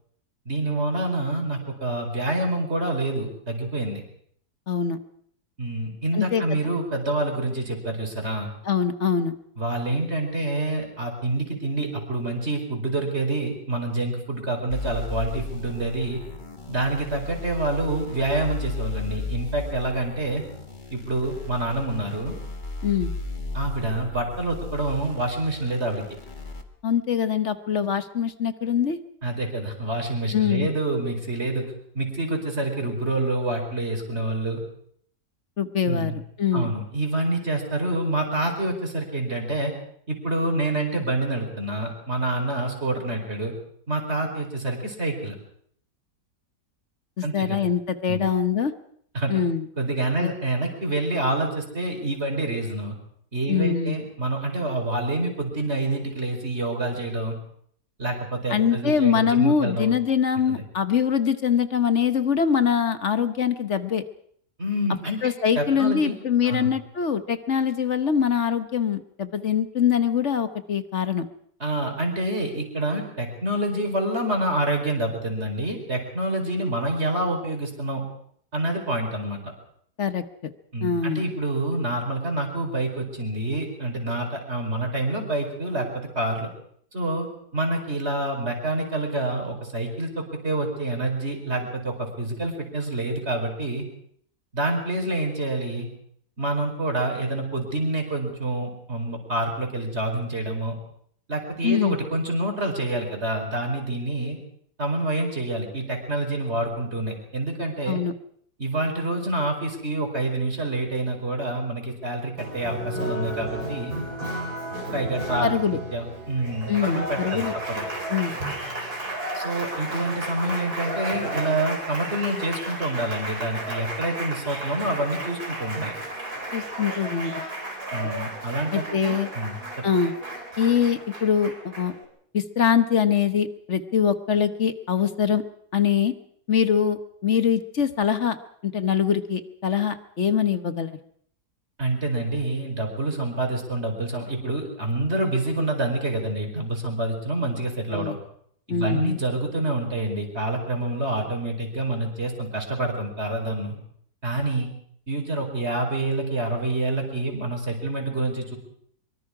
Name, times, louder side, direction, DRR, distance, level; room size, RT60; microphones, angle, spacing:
voice 1, 0.4-4.0 5.6-8.5 9.6-16.2 16.7-20.4 20.9-22.4 23.5-26.0 29.2-34.6 35.8-36.2 36.5-39.7 40.1-43.5 43.9-45.4 47.2-47.6 48.1-48.3 49.1-49.3 49.8-53.0 53.3-57.4 58.0-59.9 60.5-60.6 64.6-66.2 66.4-66.7 71.6-78.0 78.5-79.4 80.7-85.9 86.1-86.5 86.9-87.3 87.5-93.9 94.5-95.9 96.4-100.8 101.3-104.4 104.8-108.0 108.6-113.9 114.9-115.5 115.9-117.8 119.3-125.9 127.9-129.5 141.8-148.2 148.7-153.8 154.2-154.7 155.1-158.6, right 2 dB, 40° right, 3 dB, 4.9 m, -27 dB
voice 2, 4.7-5.0 6.1-6.6 8.6-9.3 22.8-23.1 26.8-29.0 30.3-30.7 35.6-36.7 47.2-48.7 49.3-49.7 50.2-50.3 53.5-54.0 58.5-64.0 65.2-71.3 80.0-80.5 80.8-81.3 101.6-102.0 107.9-108.1 115.4-115.8 116.7-117.5 118.1-118.4 126.5-127.4 128.7-129.3 129.8-130.1 130.6-131.9 132.3-135.4 135.7-136.1 136.5-138.4 138.6-141.0 147.9-148.1 148.7-149.2, left 7 dB, 50° left, 10 dB, 1.3 m, -23 dB
sound 1, 14.7-26.6, left 3 dB, 30° left, 1.9 m, -35 dB
Applause, 112.4-132.0, right 1 dB, 60° right, 5.0 m, -33 dB
24.0 x 23.5 x 4.9 m, 0.64 s
omnidirectional pair, 1.8 m